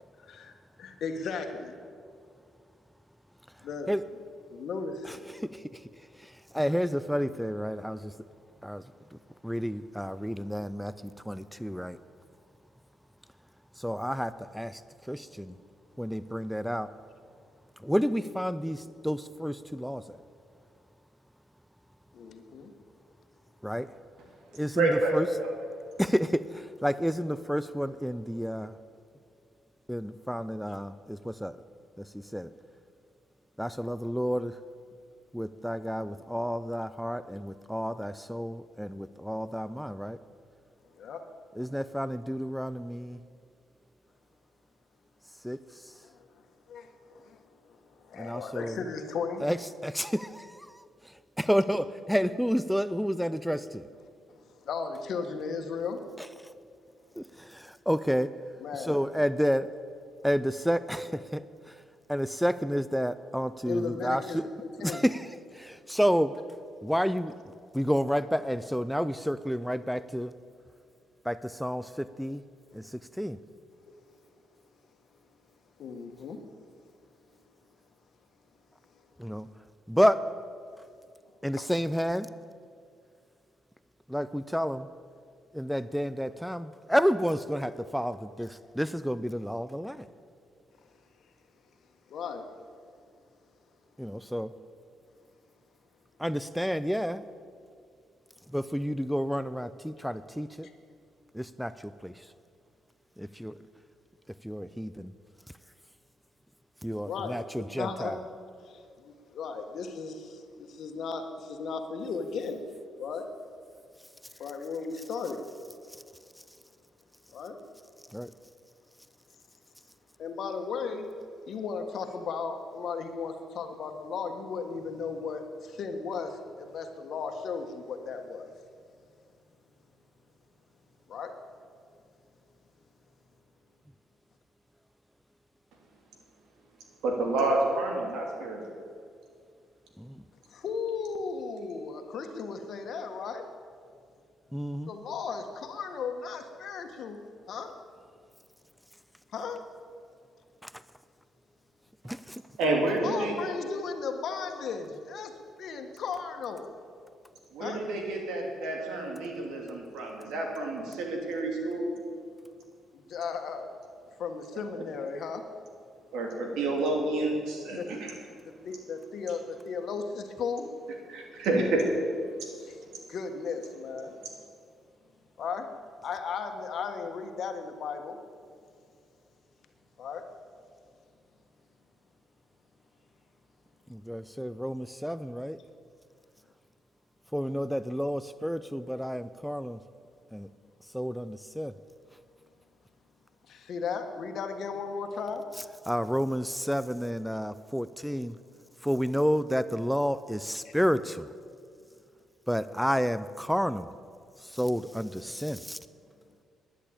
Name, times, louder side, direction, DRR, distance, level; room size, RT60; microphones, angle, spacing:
voice 1, 0.2-0.5 0.8-1.7 3.6-3.9 4.5-5.2 22.1-22.7 40.9-41.2 46.0-49.4 51.4-51.6 54.6-56.0 58.6-59.0 63.7-64.4 64.8-65.0 73.8-73.9 75.8-76.4 81.6-81.7 92.1-92.4 100.0-100.1 107.0-108.2 108.6-112.6 113.0-113.3 114.4-115.5 117.3-117.6 120.2-121.1 121.5-128.5 131.1-131.3 140.5-143.4 144.8-147.2 147.5-147.7 149.3-149.6 153.0-155.3 155.6-156.7 157.6-157.9 162.9-163.7 164.2-165.4 167.7-167.9 168.4-170.7 172.6-172.8 173.1-174.1 175.4-175.7 176.0-178.2 180.0-180.2 193.5-195.4 200.6-200.7, left 5 dB, 65° left, 6 dB, 1.4 m, -36 dB
voice 2, 5.4-5.8 6.2-8.1 8.6-8.8 9.4-12.0 13.8-14.8 15.1-15.5 16.0-16.9 17.8-20.2 23.6-23.9 24.5-25.3 26.0-28.7 29.9-31.6 32.0-32.5 33.6-34.5 35.3-40.2 41.6-43.2 45.4-45.6 48.2-48.8 49.4-49.6 49.8-50.8 51.4-53.9 57.2-58.3 58.8-59.7 60.2-61.4 62.1-64.4 64.8-65.3 65.5-66.3 66.8-67.3 67.7-70.3 71.3-72.4 72.7-73.4 79.2-79.5 79.9-80.2 81.4-82.3 84.1-84.9 85.5-90.1 94.0-94.5 96.2-97.2 98.5-100.7 101.3-102.1 103.2-103.6 104.4-105.1 106.8-108.2 118.1-118.3 140.0-140.2 144.5-144.9 150.6-150.7 152.0-152.4 183.9-185.6 187.3-189.8 190.3-190.5 190.9-191.7 195.9-198.4 198.8-201.3 202.5-203.9 204.4-205.8, equal, ahead, 15 dB, 0.4 m, -30 dB
voice 3, 24.8-25.5 137.0-138.6 152.6-153.3 157.5-162.0 164.5-164.6 166.1-168.1 171.1-172.0, right 2 dB, 85° right, 2 dB, 2.7 m, -29 dB
11.0 x 10.0 x 8.6 m, 2.2 s
cardioid pair, 90°, 0 cm